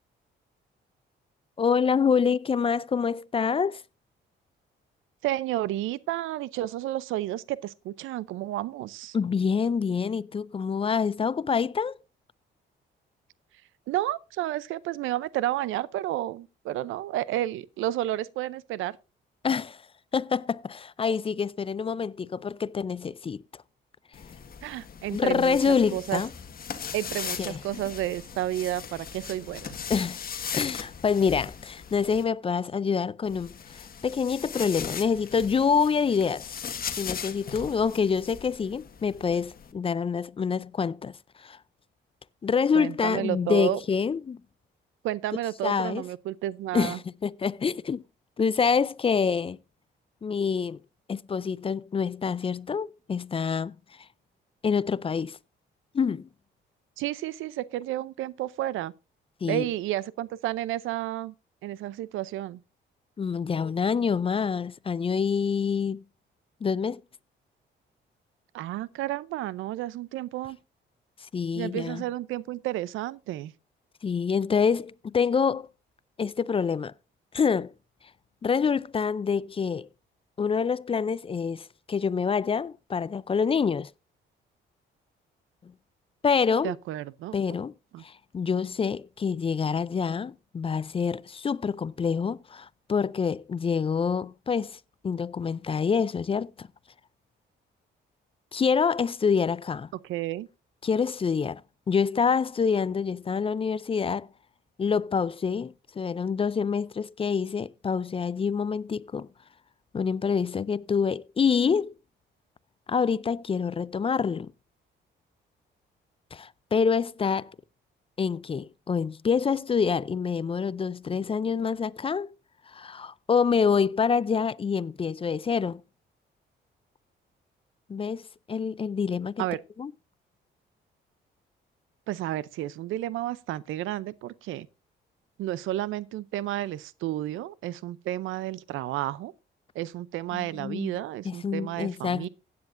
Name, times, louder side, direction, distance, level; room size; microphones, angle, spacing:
voice 1, 1.6-3.8 9.1-11.9 19.4-19.8 20.1-23.4 25.1-26.3 27.4-27.6 29.9-30.2 30.5-33.5 34.0-36.4 37.0-41.1 41.4-41.6 42.4-44.4 45.6-46.0 46.7-48.0 48.4-49.6 50.2-50.8 51.1-53.8 54.6-55.4 55.9-56.3 59.4-59.7 63.2-66.0 66.6-67.0 71.3-72.0 74.0-75.7 76.2-76.9 77.3-77.7 78.4-79.9 80.4-83.9 86.2-86.8 87.3-87.7 88.0-96.7 98.5-99.9 100.8-101.6 101.9-104.3 104.8-109.3 109.9-111.9 112.9-114.5 116.3-117.5 118.2-122.3 122.7-125.8 127.9-128.2 128.5-129.4 129.8-129.9 140.3-141.0 141.2-142.3, left 6 dB, 30° left, 0.4 m, -26 dB
voice 2, 5.2-9.2 13.9-19.0 24.6-26.2 26.9-29.8 42.7-43.8 45.0-47.0 57.0-58.9 59.4-61.3 61.6-62.6 68.5-70.6 71.5-73.5 86.6-87.3 87.9-88.0 100.0-100.5 129.4-129.6 132.1-134.7 135.4-139.3 139.7-142.3, right 14 dB, 85° right, 0.6 m, -31 dB
sound 1, 24.1-32.2 33.2-39.7, left 7 dB, 45° left, 1.6 m, -39 dB
16.0 x 9.5 x 2.6 m
cardioid pair, 90°, 20 cm